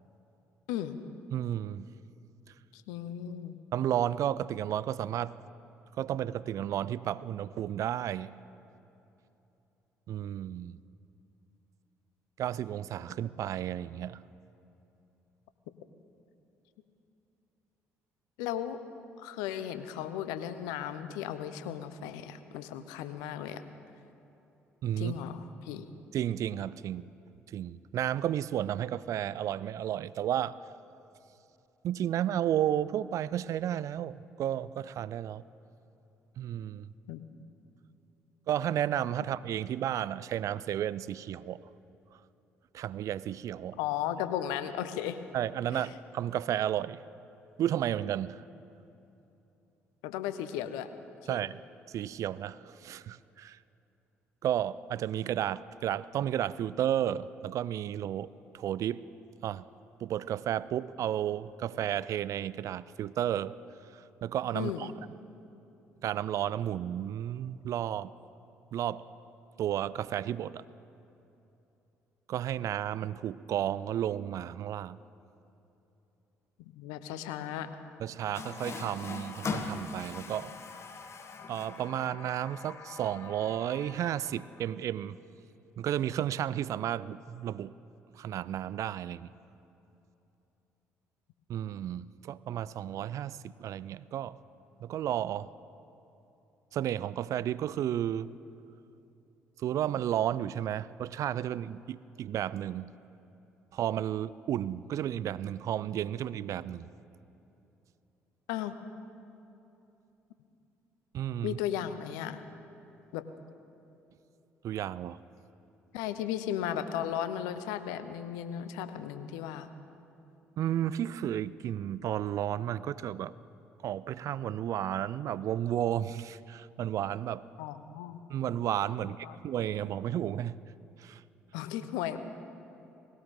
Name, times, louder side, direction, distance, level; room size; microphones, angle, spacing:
voice 1, 1.3-1.9 3.7-5.3 6.0-8.3 10.1-10.8 12.4-14.2 24.8-25.2 26.1-27.1 27.5-30.6 31.8-35.4 36.4-36.9 38.5-41.6 42.7-43.8 45.3-47.0 47.6-48.4 51.3-51.6 51.9-53.6 54.4-59.0 59.4-59.7 60.0-63.6 63.9-64.9 66.0-68.1 68.7-69.0 69.6-70.6 72.3-75.0 78.0-80.5 81.5-85.2 85.8-87.7 88.1-89.3 91.5-94.4 94.8-95.5 96.7-98.3 99.6-102.9 103.7-106.9 111.1-111.6 114.6-115.2 120.6-123.3 123.8-127.5 128.3-130.6 131.0-131.2, right 11 dB, 55° right, 0.4 m, -32 dB
voice 2, 2.7-3.5 18.4-18.8 19.2-23.6 25.0-25.8 37.1-37.2 43.8-45.2 45.7-45.8 50.0-50.9 51.3-51.4 64.5-64.9 76.6-77.7 108.5-108.8 111.4-112.4 113.1-113.2 115.9-119.7 127.6-128.2 129.2-129.4 131.5-132.2, left 10 dB, 75° left, 0.7 m, -35 dB
Water tap faucet, 78.3-84.7, left 4 dB, 45° left, 1.2 m, -41 dB
19.5 x 17.0 x 3.7 m
hypercardioid pair, 50°, 7 cm